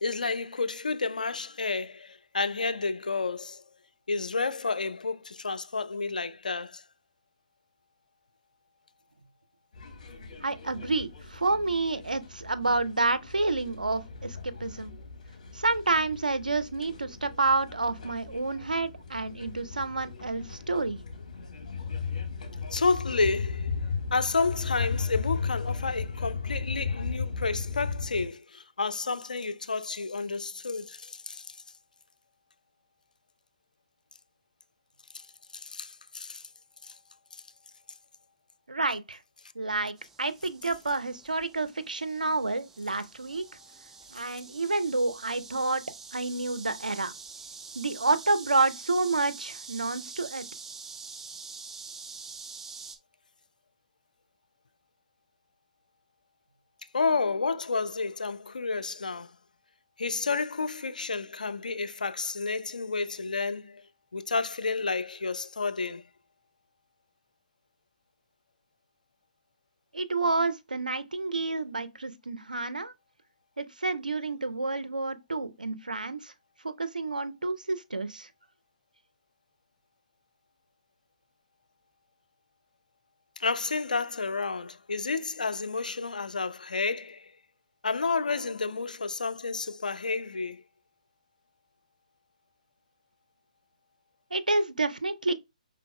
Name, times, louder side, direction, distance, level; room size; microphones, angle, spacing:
voice 1, 0.0-3.6 4.1-6.8 22.7-23.8 24.1-31.5 35.1-35.2 35.5-36.4 36.8-36.9 56.9-59.3 60.0-63.8 64.1-66.0 83.4-87.3 87.8-90.6, left 4 dB, 80° left, 0.4 m, -30 dB
sound 1, 9.7-28.3, left 5 dB, 60° left, 1.1 m, -36 dB
voice 2, 10.4-14.9 15.5-21.0 38.7-39.2 39.6-43.4 44.1-45.8 46.1-47.1 47.8-50.5 69.9-72.9 73.6-76.3 76.6-78.3 94.3-95.3, right 3 dB, 85° right, 0.5 m, -29 dB
Korea Seoul Crickets Some Traffic, 40.0-53.0, right 5 dB, 10° right, 0.5 m, -46 dB
5.1 x 3.6 x 2.2 m
figure-of-eight pair, 130°, 4 cm